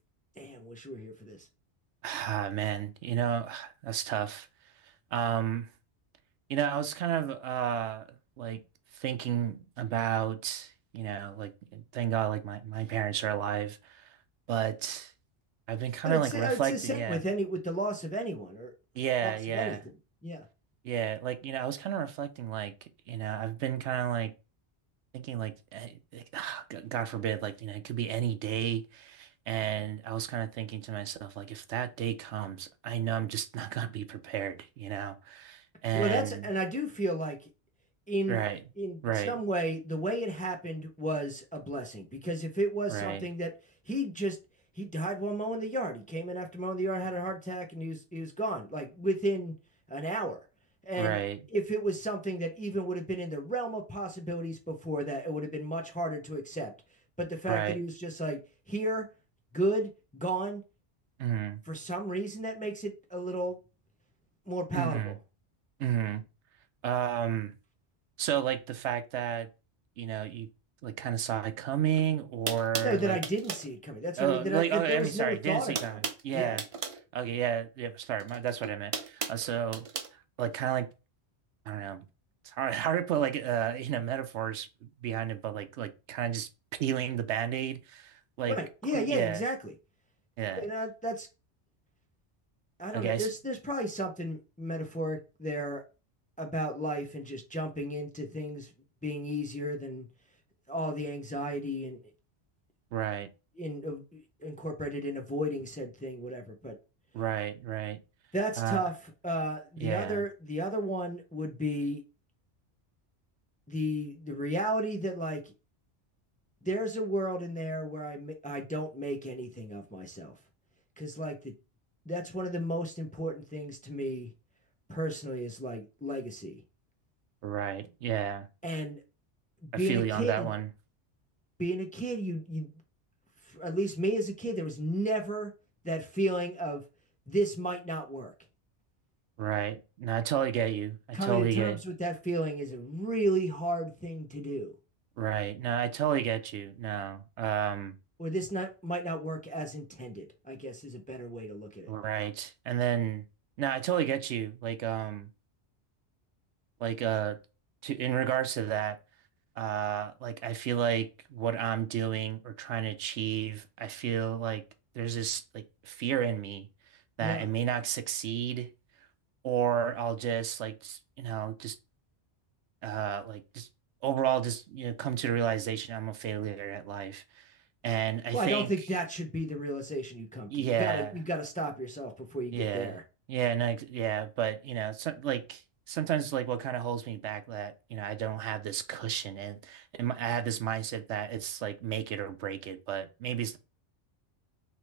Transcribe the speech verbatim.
Damn, wish you were here for this. Ah, man, you know, that's tough. Um, you know, I was kind of uh like thinking about, you know, like thank God like my, my parents are alive, but I've been kind But of it's like it's the reflecting, same with yeah. any with the loss of anyone or Yeah, loss of yeah. anything. Yeah. Yeah, like, you know, I was kind of reflecting like, you know, I've been kind of like thinking like, eh, like ah, g- God forbid, like, you know, it could be any day. And I was kind of thinking to myself, like, if that day comes, I know I'm just not gonna be prepared, you know? Well, that's And and I do feel like in right, in some right, way the way it happened was a blessing because if it was right, something that he just he died while mowing the yard. He came in after mowing the yard, had a heart attack, and he was he was gone like within an hour. And right, if it was something that even would have been in the realm of possibilities before that, it would have been much harder to accept. But the fact that he right. was just like here, good, gone, Mm-hmm. for some reason that makes it a little more palatable. Mm-hmm. Mm-hmm. Um, so like the fact that, you know, you like kind of saw it coming No, or that I like didn't see it coming. That's what I mean. oh That I like oh that there I mean was no sorry, didn't thought see of coming. that. Yeah. Yeah. Okay, yeah, yeah, sorry, my, that's what I meant. Uh, so like kind of like I don't know. It's hard, hard to put like uh you know metaphors behind it, but like like kind of just peeling the band-aid. Right. Like Yeah. Yeah. yeah, Exactly. yeah. And uh, that's I don't Okay, know. I s- There's there's probably something metaphoric there about life and just jumping into things being easier than all the anxiety and right, in uh, incorporated in avoiding said thing, whatever. But right, right. that's Uh tough. Uh, the yeah. other the other one would be the the reality that like there's a world in there where I I don't make anything of myself because like the that's one of the most important things to me personally is like legacy Right. Yeah. and I being a feel you on that kid one. being a kid you you at least me as a kid there was never that feeling of this might not work. Right. No, I totally get you. I Coming to totally terms get with that feeling is a really hard thing to do, right. No, I totally get you. No. Um, or this not might not work as intended, I guess is a better way to look at it. right. And then no, I totally get you. Like um like uh to in regards to that, uh like I feel like what I'm doing or trying to achieve, I feel like there's this like fear in me that it Yeah. may not succeed or I'll just like s- you know just uh like just overall just you know come to the realization I'm a failure at life. And I Well, I don't think think that should be the realization you come to. You gotta you yeah, gotta stop yourself before you get yeah, there. yeah, no, ex- yeah, but you know, so, like sometimes like what kind of holds me back that you know I don't have this cushion and and I have this mindset that it's like make it or break it, but maybe it's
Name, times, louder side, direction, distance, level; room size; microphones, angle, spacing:
voice 1, 0.4-1.4 16.0-18.7 19.5-19.8 20.2-20.4 35.9-37.4 38.1-38.4 38.8-39.0 39.3-43.5 43.9-44.4 44.8-49.5 49.9-50.4 50.9-51.2 51.5-56.7 57.2-58.4 58.7-59.1 59.5-60.6 61.7-63.6 64.5-65.1 72.8-76.6 88.5-89.7 90.6-91.3 92.8-95.8 96.4-98.7 99.0-100.1 100.7-102.0 103.6-106.8 108.3-108.9 109.2-112.0 113.7-115.4 116.6-120.3 121.0-121.5 122.1-124.3 124.9-126.6 128.6-129.0 129.6-130.5 131.6-132.7 133.5-135.5 135.8-136.8 137.3-138.3 141.1-144.7 148.2-151.9 167.2-167.5 178.3-183.0, right 1 dB, 10° left, 0.5 m, -33 dB
voice 2, 2.0-4.5 5.1-5.7 6.5-8.1 8.4-8.6 8.9-14.0 14.5-15.1 15.7-17.2 19.0-19.8 20.8-22.7 23.1-24.3 25.1-36.4 38.3-38.6 39.0-39.4 42.9-43.2 51.0-51.4 57.5-57.8 61.2-61.6 64.7-65.2 65.8-66.2 66.8-67.5 68.2-69.5 70.0-70.5 70.8-73.2 74.2-76.6 77.1-79.9 80.4-80.9 81.7-82.0 82.4-84.7 85.0-86.5 86.8-88.6 88.9-89.4 90.4-90.6 92.9-93.3 102.9-103.3 107.1-108.0 108.6-108.8 109.8-110.2 127.4-128.5 129.7-130.7 139.4-141.8 145.2-148.0 151.9-153.2 153.6-155.3 156.8-157.4 157.8-159.0 159.6-164.6 164.9-166.7 167.2-168.7 169.4-171.8 172.8-173.7 174.0-177.5 177.8-178.7 180.5-181.1 182.5-183.0 183.3-185.6 185.9-193.6, right 10 dB, 85° right, 0.9 m, -32 dB
sound 1, 71.9-72.0 72.5-73.7 74.9-75.2 75.4-77.0 78.2-80.1, right 5 dB, 50° right, 0.4 m, -36 dB
3.3 x 2.9 x 4.4 m
omnidirectional pair, 1.2 m